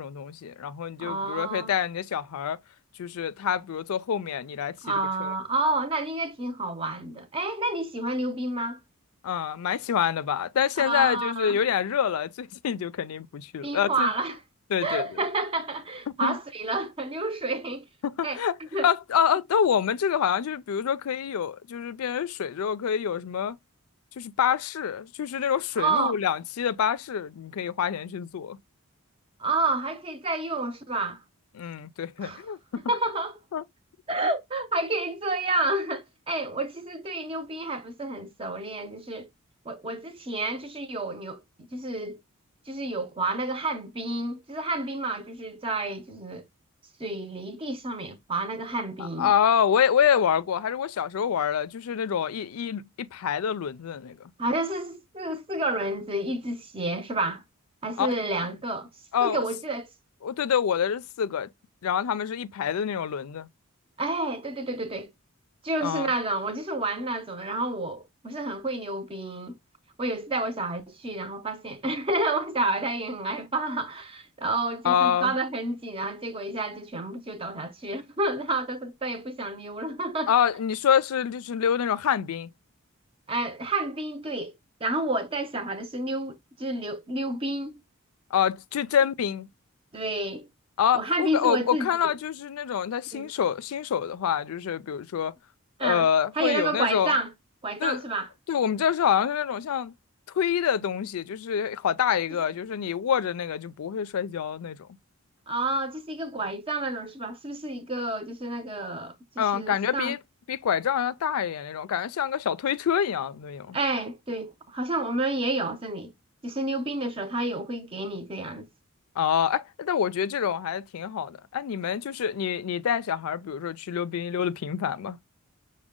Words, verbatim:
这种东西，然后你就比如说可以带着你的小孩儿，就是他比如坐后面，你来骑这个车。哦，那应该挺好玩的。哎，那你喜欢溜冰吗？嗯，蛮喜欢的吧，但现在就是有啊，点热了，最近就肯定不去了。呃，最，冰化了，对对对。滑水了，溜水。哎，啊啊啊！但我们这个好像就是，比如说可以有，就是变成水之后可以有什么，就是巴士，就是那种水陆哦两栖的巴士，你可以花钱去坐。哦，还可以再用是吧？嗯，对。还可以这样。哎，我其实对溜冰还不是很熟练，就是我我之前就是有牛，就是就是有滑那个旱冰，就是旱冰嘛，就是在就是水泥地上面滑那个旱冰。啊，我也我也玩过，还是我小时候玩的，就是那种一一一排的轮子的那个。好像是四四个轮子，一只鞋是吧？还是哦两个？四个哦，四我记得。哦对对，我的是四个，然后他们是一排的那种轮子。哎，对对对对对，就是嗯，那种，我就是玩那种的。然后我不是很会溜冰，我有次带我小孩去，然后发现我小孩他也很害怕，然后就是抓啊得很紧，然后结果一下就全部就倒下去了，然后他说再也不想溜了。啊，你说的是就是溜那种旱冰。哎，旱冰对，然后我带小孩的是溜，就是溜溜冰。哦，就真冰。对，我啊，我旱冰是我我我看到自己。就是那种他新嗯手新手的话，就是比如说，嗯，呃，会有还有那个那种，拐杖，拐对，杖是吧？对，我们这是好像是那种像推的东西，就是好大一个，就是你握着那个就不会摔跤那种。哦，就是一个拐杖那种是吧？是不是一个就是那个就嗯，是感觉比上？比拐杖要大一点那种，感觉像个小推车一样的那种。哎，对，好像我们也有这里，就是溜冰的时候他有会给你这样子。哦，哎，但我觉得这种还挺好的。哎，你们就是你你带小孩儿，比如说去溜冰，溜的频繁吗？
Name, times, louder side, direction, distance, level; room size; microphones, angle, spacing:
voice 1, 0.0-2.6 3.0-4.8 5.2-5.3 9.2-14.1 14.7-15.1 16.2-16.4 18.0-18.6 18.8-23.6 24.2-28.6 31.5-32.6 33.5-33.6 49.0-54.3 58.0-58.2 59.1-59.4 60.2-61.5 61.8-63.5 65.8-66.1 74.8-75.3 80.3-82.5 88.3-89.5 90.8-95.3 95.8-97.1 97.8-98.0 98.5-99.9 100.3-104.8 109.4-110.2 110.5-113.8 119.2-125.2, left 8 dB, 85° left, 0.4 m, -26 dB
voice 2, 1.0-1.7 4.8-8.8 10.8-11.5 13.6-14.4 14.8-17.8 18.2-18.4 18.7-18.9 25.8-26.2 29.4-31.2 32.2-32.5 32.9-33.3 34.1-39.3 39.7-41.4 41.7-42.2 42.7-46.5 47.0-49.3 54.4-57.4 57.8-58.9 59.2-59.9 64.0-65.1 65.6-69.6 70.0-80.3 83.3-84.5 84.8-87.7 89.9-90.4 90.9-91.9 93.1-93.3 95.8-96.1 96.4-97.3 97.6-98.3 105.5-109.1 109.5-110.1 113.7-116.1 116.4-118.7, right 2 dB, 25° right, 0.6 m, -30 dB
6.0 x 2.2 x 3.6 m
head